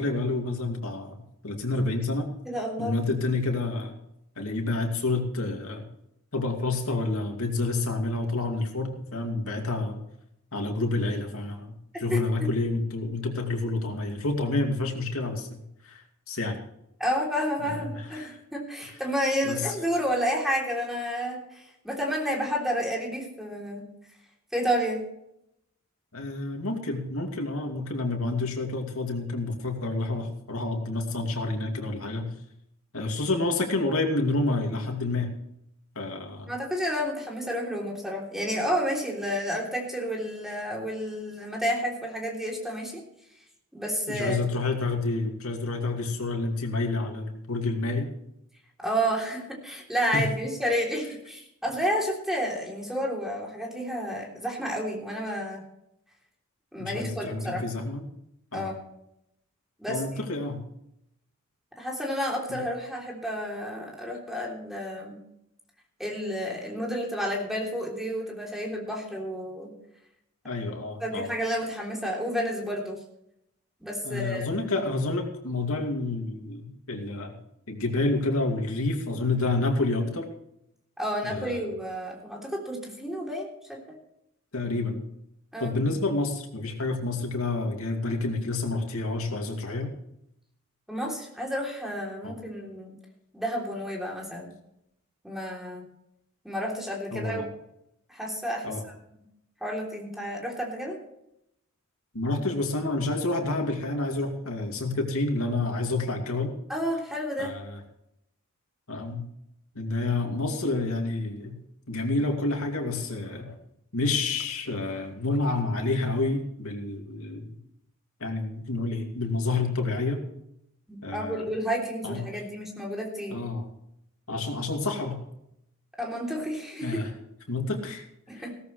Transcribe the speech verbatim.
بقاله مثلا بتاع ثلاثين أربعين سنة، ايه ده، الله. دلوقتي التاني كده الاقيه باعت صورة آه، طبق باستا ولا بيتزا لسه عاملها وطالعة من الفرن، فاهم، باعتها على جروب العيلة، فاهم. شوف انا باكل ايه وانتوا وانتوا بتاكلوا فول وطعمية. الفول والطعمية ما فيهاش مشكلة، بس بس يعني اه، فاهمة آه، فاهمة. طب ما يلقاش بس دور ولا اي حاجة، ده انا بتمنى يبقى حد قريبي في في ايطاليا. آه، ممكن ممكن اه ممكن لما يبقى عندي شوية وقت فاضي ممكن بفكر اروح اروح اقضي مثلا شهر هناك كده ولا حاجة. آه، خصوصا ان هو ساكن قريب من روما الى حد ما. ف ما اعتقدش ان انا متحمسة اروح روما بصراحة، يعني اه ماشي، الاركتكتشر وال والمتاحف والحاجات دي قشطة، ماشي. بس مش عايزة تروحي تاخدي مش عايزة تروحي تاخدي الصورة اللي انت مايلة على البرج المائل. اه. لا عادي، مش فارق لي. اصل انا شفت يعني صور وحاجات ليها زحمة قوي، وانا ما مش ماليش عايزة خلق تروحي مكان فيه بصراحة. زحمة. اه. اه هو بس منطقي اه. حاسة ان انا اكتر هروح، احب اروح بقى ال- ال- المدن اللي تبقى على جبال فوق دي، وتبقى شايف البحر و ايوه اه دي الحاجة اه. اللي انا متحمسة، وفينيس برضو. بس آه، اظنك اظنك موضوع ال- ال- الجبال وكده والريف، اظن ده نابولي اكتر. اه، نابولي و- آه واعتقد بورتوفينو، باين مش فاكرة. تقريبا. طب اه. بالنسبة لمصر، مفيش حاجة في مصر كده جاية في بالك إنك لسه ما رحتيهاش وعايزة تروحيها؟ في مصر عايزة اروح، آه، اه. ممكن دهب ونويبع مثلا. ما ما رحتش قبل اه كده. والله. حاسة حاسة اه حوار لطيف. انت رحت قبل كده؟ ما رحتش، بس أنا مش عايز أروح دهب الحقيقة، أنا عايز أروح آه، سانت كاترين، لأن أنا عايز أطلع الجبل. اه، حلو ده. آه آه. إن هي مصر يعني جميلة وكل حاجة، بس آه، مش آه، منعم عليها قوي بال يعني ممكن نقول إيه بالمظاهر الطبيعية. اه، وال- آه والهايكنجز آه والحاجات دي مش موجودة كتير. آه. عشان عشان صحراء. اه، منطقي. آه منطقي.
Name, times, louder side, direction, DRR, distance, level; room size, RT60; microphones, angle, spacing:
voice 1, 0.0-2.3 2.8-4.0 4.4-5.9 6.3-10.0 10.5-16.6 17.6-18.4 19.4-19.7 26.1-32.3 32.9-35.3 36.0-36.5 44.1-48.1 50.1-50.3 56.8-58.1 58.5-58.7 59.9-60.6 62.5-62.7 70.4-71.3 74.0-77.4 77.7-80.3 81.2-81.7 84.5-85.0 85.6-89.9 92.2-92.3 97.1-97.5 98.6-98.8 102.1-106.5 107.4-107.8 108.9-109.3 109.7-111.6 111.9-113.6 113.9-117.6 118.2-120.2 121.0-121.5 122.0-122.3 123.3-123.7 124.3-125.3 126.8-127.1 127.5-128.0, left 2 dB, 85° left, 3 dB, 2.5 m, -29 dB
voice 2, 2.5-3.0 12.1-12.5 17.0-23.8 24.5-25.0 36.5-43.0 43.7-44.4 48.8-55.6 56.7-57.6 58.5-58.8 59.8-60.0 61.8-65.2 66.0-69.7 71.0-73.0 73.8-74.5 81.0-83.8 85.5-85.8 90.9-93.0 93.3-94.5 95.2-95.8 96.4-97.4 98.1-98.7 99.6-101.0 106.7-107.6 120.9-123.4 126.0-127.0 128.3-128.6, equal, ahead, -2 dB, 3.3 m, -30 dB
17.0 x 14.0 x 3.3 m, 0.78 s
head